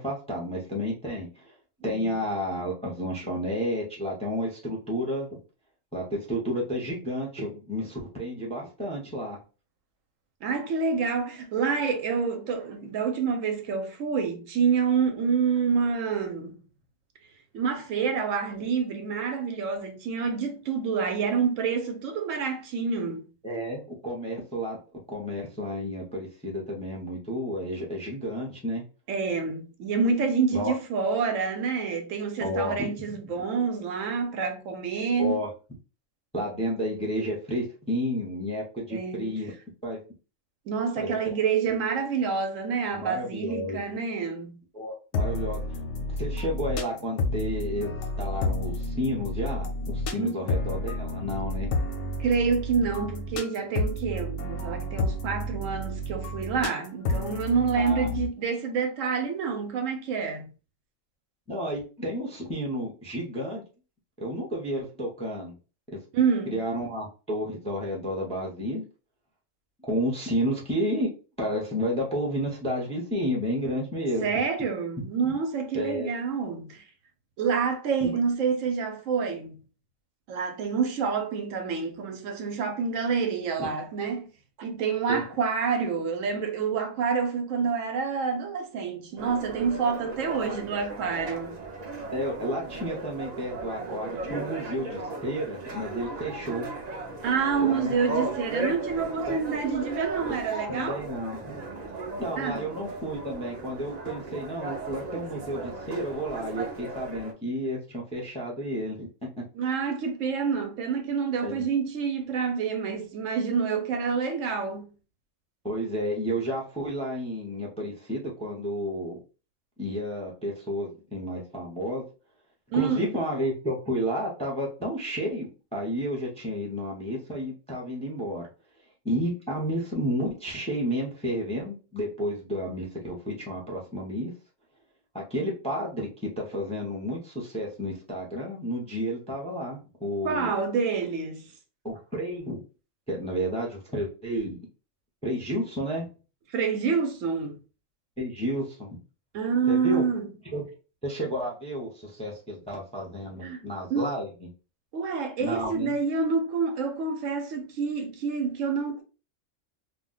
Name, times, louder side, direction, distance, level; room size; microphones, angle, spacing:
voice 1, 0.0-1.5 1.8-5.4 5.9-9.4 23.4-24.8 25.1-28.8 30.5-30.7 32.4-32.9 35.2-35.5 36.3-39.5 39.8-40.0 41.0-41.4 41.7-41.8 42.9-43.8 44.7-45.6 46.2-49.7 49.9-51.7 57.8-58.1 61.5-63.6 64.2-65.5 66.5-68.8 69.8-71.1 71.4-74.3 75.7-76.1 78.0-78.2 83.6-83.7 85.1-85.2 92.1-96.7 97.6-97.9 99.3-99.4 100.3-100.4 100.7-101.6 102.2-109.1 109.4-109.5 111.4-111.7 115.6-119.2 119.8-122.0 122.7-128.5 129.0-134.3 135.1-140.5 141.8-142.6 143.1-144.7 145.2-146.1 148.2-149.0 149.7-150.1 150.5-150.6 151.0-154.5 155.4-155.9, equal, 5° left, 0.5 m, -31 dB
voice 2, 10.4-16.6 17.5-23.2 29.1-35.4 38.9-39.3 40.7-44.6 50.1-50.4 52.2-60.5 66.1-66.6 74.2-76.8 77.4-79.6 80.3-84.3 84.6-91.6 97.2-101.1 102.4-102.7 109.5-114.9 122.7-123.1 140.2-141.4 146.5-147.6 149.3-150.3 153.4-153.6 153.9-154.1 154.9-159.0, right 5 dB, 90° right, 1.0 m, -27 dB
sound 1, 45.1-58.3, left 2 dB, 90° left, 1.0 m, -31 dB
sound 2, 89.2-107.3, right 2 dB, 55° right, 0.4 m, -36 dB
2.4 x 2.1 x 3.7 m
omnidirectional pair, 1.3 m